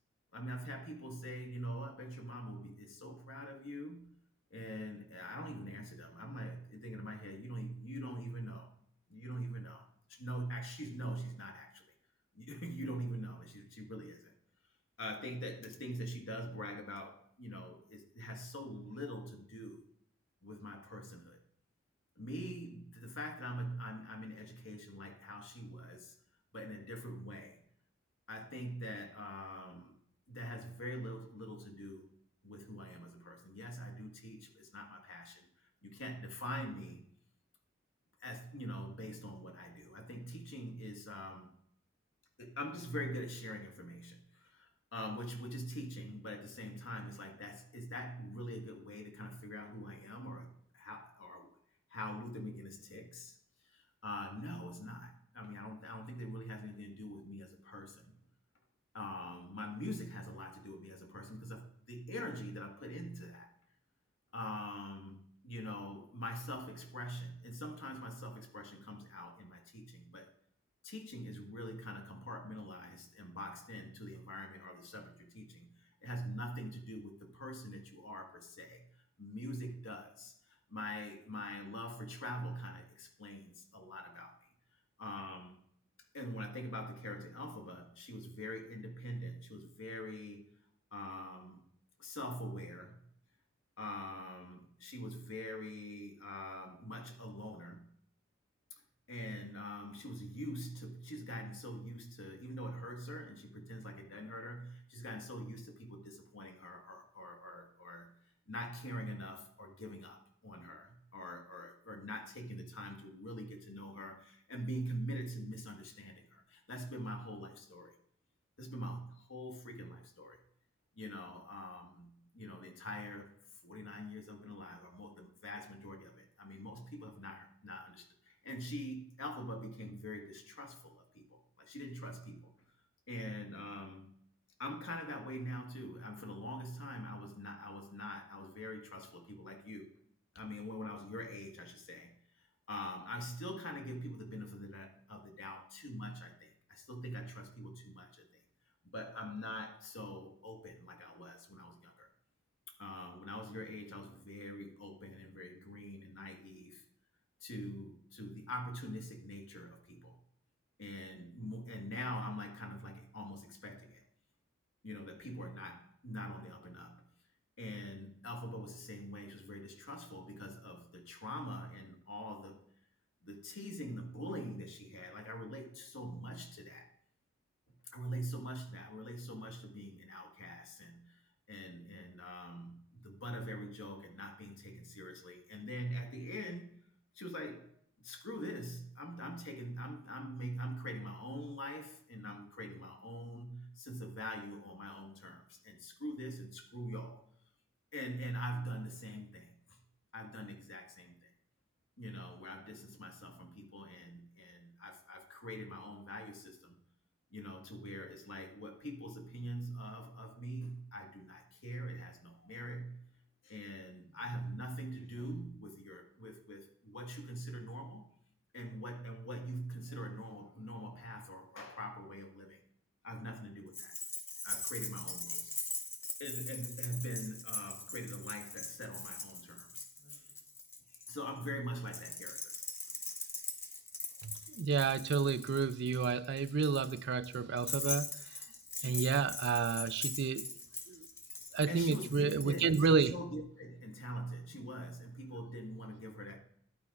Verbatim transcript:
I mean, I've had people say, you know, I bet your mom will be is so proud of you, and I don't even answer them. I'm like thinking in my head, you don't, e- you don't even know, you don't even know. No, actually, she's no, she's not actually. You, you don't even know. She, she really isn't. I think that the things that she does brag about, you know, is, it has so little to do with my personhood. Me, the fact that I'm, a, I'm I'm in education like how she was, but in a different way. I think that um, that has very little little to do with who I am as a person. Yes, I do teach. It's not my passion. You can't define me as you know based on what I do. I think teaching is. Um, I'm just very good at sharing information, um, which which is teaching. But at the same time, it's like that's is that really a good way to kind of figure out who I am or how or how Luther McGinnis ticks? Uh, no, it's not. I mean, I don't I don't think it really has anything to do with me as a person. Um, my music has a lot to do with me as a person because of the energy that I put into that. Um, you know, my self-expression, and sometimes my self-expression comes out in my teaching, but teaching is really kind of compartmentalized and boxed into the environment or the subject you're teaching. It has nothing to do with the person that you are per se. Music does. My my love for travel kind of explains a lot about me. Um, and when I think about the character Elphaba, she was very independent. She was very um, self-aware. Um, she was very uh, much a loner. And um, she was used to, she's gotten so used to, even though it hurts her and she pretends like it doesn't hurt her, she's gotten so used to people disappointing her or, or, or, or not caring enough or giving up on her or, or, or not taking the time to really get to know her and being committed to misunderstanding her. That's been my whole life story. That's been my whole freaking life story. You know, um, you know, the entire forty-nine years I've been alive, or more, the vast majority of it. I mean, most people have not, not understood. And she, Elphaba, became very distrustful of people. Like she didn't trust people. And um, I'm kind of that way now too. Um, for the longest time, I was not. I was not. I was very trustful of people like you. I mean, when, when I was your age, I should say. Um, I still kind of give people the benefit of the, of the doubt too much. I think. I still think I trust people too much. I think, but I'm not so open like I was when I was younger. Um, when I was your age, I was very open and very green and naive to to the opportunistic nature of people, and and now I'm like kind of like almost expecting it, you know, that people are not not on the up and up. And Elphaba was the same way. She was very distrustful because of the trauma and all the the teasing, the bullying that she had. Like I relate so much to that. I relate so much to that. I relate so much to being an outcast and and and um, the butt of every joke and not being taken seriously. And then at the end, she was like, "Screw this! I'm I'm taking I'm I'm make, I'm creating my own life and I'm creating my own sense of value on my own terms. And screw this and screw y'all." And and I've done the same thing. I've done the exact same thing. You know, where I've distanced myself from people and and I've I've created my own value system. You know, to where it's like what people's opinions of of me, I do not care. It has no merit. And I have nothing to do with your with with what you consider normal and what and what you consider a normal normal path or, or proper way of living. I have nothing to do with that. I've created my own rules and, and have been uh, created a life that's set on my own terms. So I'm very much like that character. Yeah, I totally agree with you. I, I really love the character of Elphaba, and yeah, uh, she did. I And think she it's was re- we gifted. can She was really so gifted and talented. She was, and people didn't want to give her that.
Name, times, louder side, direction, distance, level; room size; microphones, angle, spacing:
voice 1, 0.3-4.1 4.5-8.7 9.1-11.9 12.3-14.3 15.0-19.9 20.4-21.4 22.1-26.1 26.5-27.6 28.3-30.0 30.3-32.1 32.4-35.5 35.8-37.0 38.2-41.5 42.4-51.6 51.9-53.4 53.7-58.1 58.9-63.5 64.3-70.3 70.8-78.9 79.2-84.4 85.0-85.6 86.1-90.5 90.9-91.6 92.0-93.1 93.8-97.9 98.7-98.8 99.1-108.1 108.5-118.0 118.6-120.4 120.9-123.3 123.6-132.5 133.1-134.1 134.6-139.9 140.3-142.1 142.7-148.4 148.8-152.1 152.8-156.8 157.4-160.2 160.8-164.0 164.8-167.0 167.6-172.6 173.2-176.9 177.9-181.2 181.5-186.9 187.1-187.7 188.0-197.2 197.9-199.8 200.1-201.3 202.0-206.8 207.3-213.1 213.4-218.1 218.5-222.6 223.0-223.9 224.4-225.6 226.2-230.4 230.9-232.5 232.8-232.9 241.7-246.4, equal, 85° left, 1.6 m, -44 dB
Keys jangling, 223.7-231.1 231.9-242.9, left 3 dB, 15° left, 0.8 m, -42 dB
voice 2, 234.2-238.1 238.8-240.5 240.9-241.1 241.5-243.1, right 5 dB, 60° right, 0.4 m, -31 dB
11.0 x 9.4 x 2.5 m
head